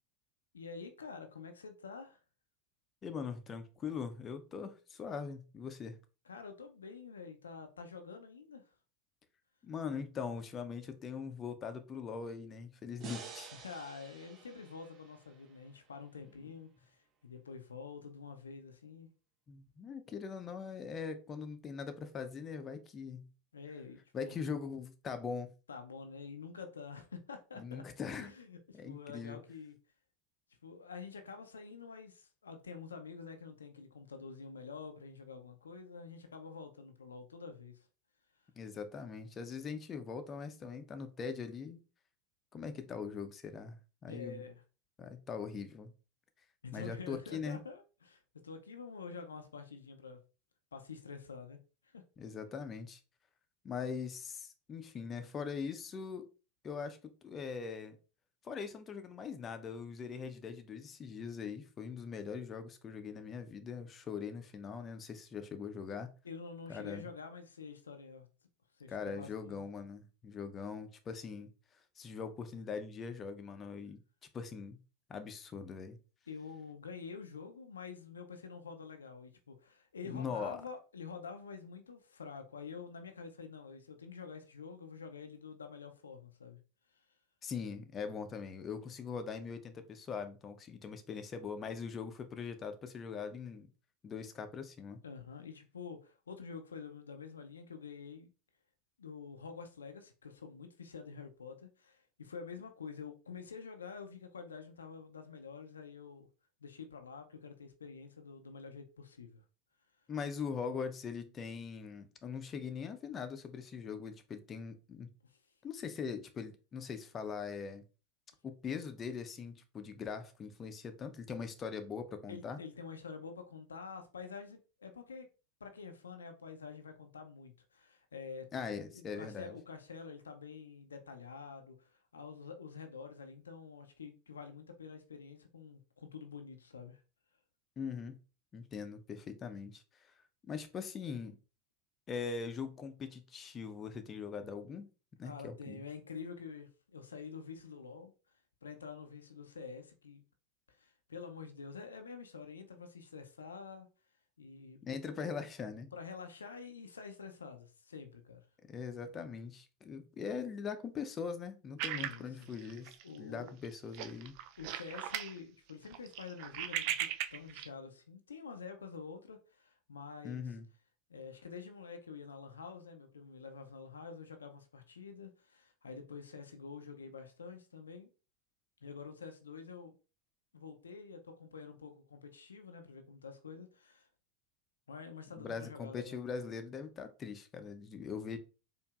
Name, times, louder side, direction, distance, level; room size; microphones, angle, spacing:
voice 1, 0.5-2.2 6.2-8.7 13.5-19.1 23.5-24.4 25.7-27.8 28.2-29.7 30.6-37.9 44.1-44.5 46.6-50.2 50.7-51.6 51.8-52.0 66.2-68.3 68.8-69.6 76.3-86.6 86.9-87.0 95.0-98.3 99.0-106.3 106.6-109.4 115.2-115.4 122.3-125.3 125.6-128.5 128.9-137.0 145.2-148.1 148.6-150.2 150.7-153.9 154.4-154.8 155.9-158.4 161.9-162.5 163.0-163.5 164.6-170.6 171.1-178.1 178.8-179.9 180.5-184.1 184.9-186.2, left 5 dB, 80° left, 0.5 m, -48 dB
voice 2, 3.0-6.0 9.6-13.5 19.5-23.3 24.1-25.5 27.6-28.3 28.7-29.4 38.6-41.8 42.5-44.4 45.0-45.9 46.7-47.6 52.2-53.0 53.6-56.3 56.6-58.0 58.4-66.1 66.7-67.1 68.9-71.5 72.0-74.0 74.3-74.8 75.1-76.0 80.0-80.6 87.4-93.7 94.0-95.0 110.1-115.1 115.6-117.8 118.4-122.6 128.5-129.5 137.8-138.2 138.5-140.1 140.5-141.4 142.1-144.9 145.2-145.8 154.8-155.9 158.7-164.3 170.2-170.7 185.4-188.4, left 6 dB, 30° left, 0.6 m, -41 dB
sound 1, 13.0-16.2, right 6 dB, 40° right, 0.8 m, -50 dB
sound 2, 161.8-163.2 163.5-163.7 163.9-165.3 165.7-167.7, right 10 dB, 55° right, 0.3 m, -38 dB
4.5 x 2.6 x 2.4 m
figure-of-eight pair, 85°, 0 cm